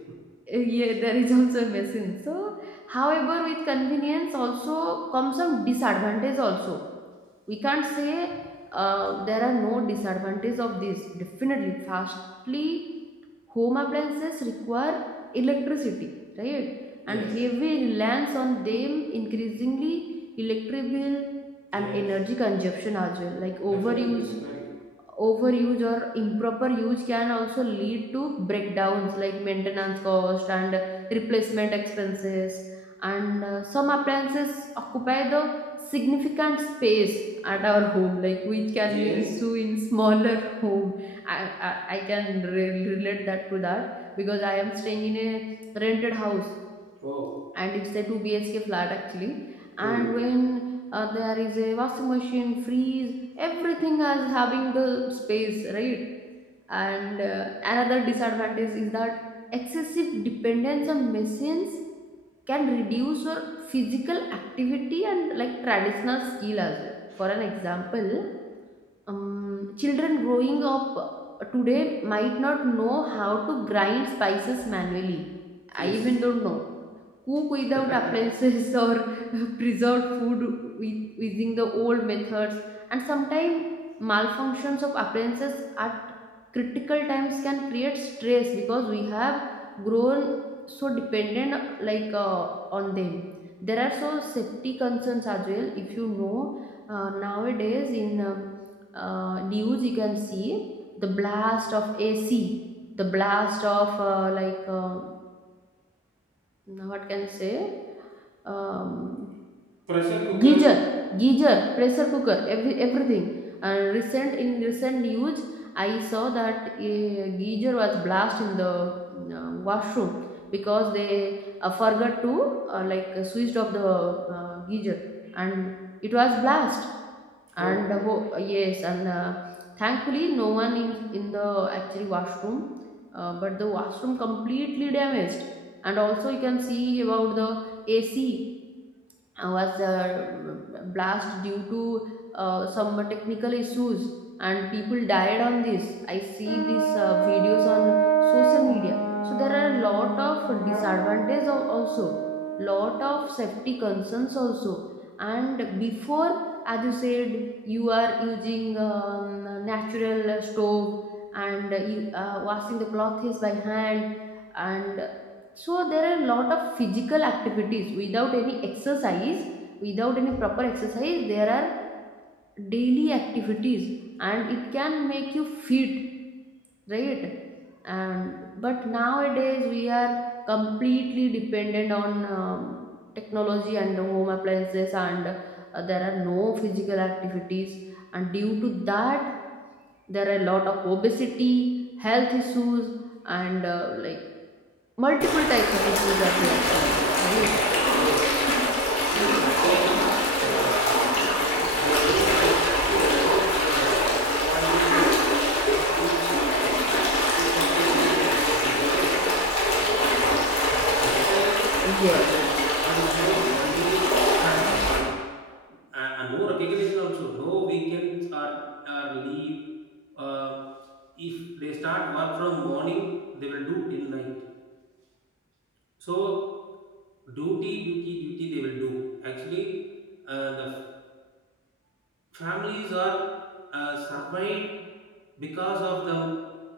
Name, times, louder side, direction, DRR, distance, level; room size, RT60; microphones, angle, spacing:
voice 1, 0.5-6.8 7.5-8.3 8.7-12.1 12.5-12.8 13.5-15.0 15.3-16.1 16.4-16.7 17.1-20.1 20.4-21.3 21.7-24.3 25.1-32.6 33.0-35.5 35.9-43.9 44.2-45.4 45.7-46.5 47.6-50.7 50.9-56.1 56.7-59.2 59.5-61.7 62.5-66.9 67.2-68.3 69.1-71.1 71.4-75.2 75.7-76.6 77.3-82.6 82.9-83.7 84.0-85.9 86.5-89.4 89.8-90.3 90.7-93.3 93.6-96.5 96.9-98.5 98.9-100.6 101.0-102.6 103.0-105.1 106.7-107.7 108.4-109.3 110.3-110.8 111.1-113.3 113.6-115.4 115.8-120.2 120.5-125.0 125.3-125.7 126.0-126.8 127.6-129.4 129.8-132.7 133.1-135.4 135.8-137.6 137.9-138.4 139.4-144.1 144.4-149.0 149.3-152.1 152.6-154.8 155.2-161.0 161.3-164.1 164.5-165.1 165.6-169.4 169.8-171.7 172.6-173.9 174.2-176.0 176.9-177.3 177.8-180.2 180.5-182.8 183.2-185.4 185.7-189.3 190.1-191.7 192.0-192.9 193.2-194.2 195.0-197.6 199.0-199.4 211.8-212.2, right 1 dB, 10° right, 3 dB, 0.3 m, -26 dB
voice 2, 21.7-22.1 23.7-24.7 38.8-39.2 47.0-47.4 49.8-50.1 75.8-76.0 77.7-78.1 109.9-110.7 127.6-127.8 197.9-198.5 198.9-200.0 200.4-201.2 201.8-205.5 206.0-206.8 207.4-209.2 211.0-211.7 212.1-215.1 215.9-218.6 218.8-219.6 220.2-220.6 221.2-224.3 226.0-226.4 227.3-229.8 230.3-230.7 232.3-233.2 233.7-234.7 235.4-236.3, right 3 dB, 75° right, 0 dB, 0.8 m, -29 dB
Brass instrument, 146.5-153.2, right 7 dB, 50° left, 0.9 m, -24 dB
sound 1, 195.2-215.0, equal, 30° left, 1.1 m, -23 dB
6.7 x 3.7 x 4.5 m, 1.5 s
head